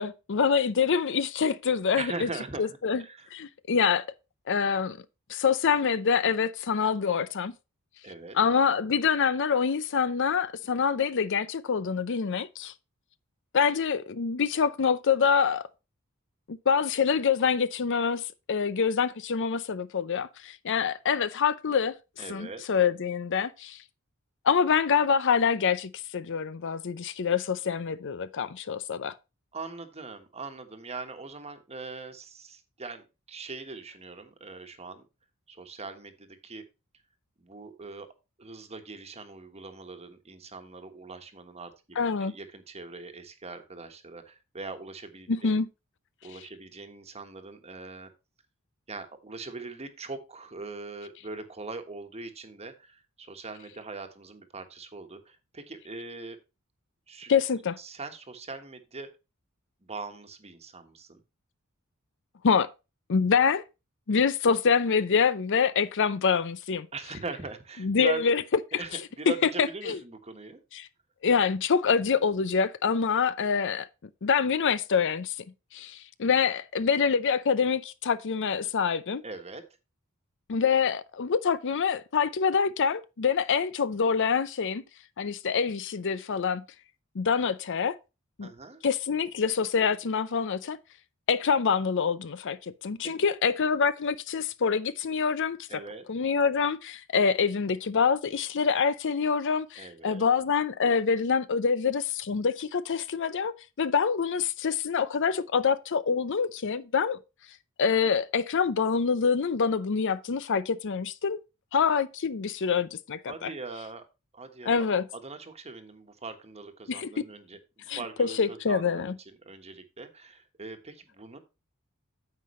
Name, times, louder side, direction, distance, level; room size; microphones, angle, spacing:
voice 1, 0.0-2.3 2.6-3.0 3.3-4.0 4.5-5.0 5.3-7.5 8.3-12.7 13.5-15.7 16.5-18.2 18.5-21.9 22.3-23.8 24.4-29.1 42.0-42.3 45.3-45.7 57.3-57.8 62.4-62.7 63.1-63.6 64.1-66.9 67.8-68.4 68.7-68.8 69.6-70.0 70.7-70.9 71.2-73.9 74.2-75.3 75.7-79.2 80.5-84.8 85.2-86.6 87.2-88.0 88.4-88.5 88.8-90.8 91.3-95.6 96.1-107.2 107.8-111.4 111.7-113.5 114.7-115.0 116.9-117.1 117.9-119.1, left 6 dB, 55° left, 0.5 m, -26 dB
voice 2, 1.9-3.3 8.0-8.4 22.2-22.6 29.5-35.0 35.5-36.6 37.4-38.1 38.4-41.7 42.2-45.6 46.2-48.1 48.9-56.4 57.1-57.3 57.8-59.1 59.8-61.2 66.9-68.4 68.8-70.6 79.2-79.6 88.4-88.8 93.0-93.1 95.7-96.1 99.8-100.3 113.3-114.0 114.3-114.9 115.1-119.1 119.4-121.4, right 3 dB, 30° right, 1.4 m, -41 dB
9.6 x 7.5 x 3.1 m
head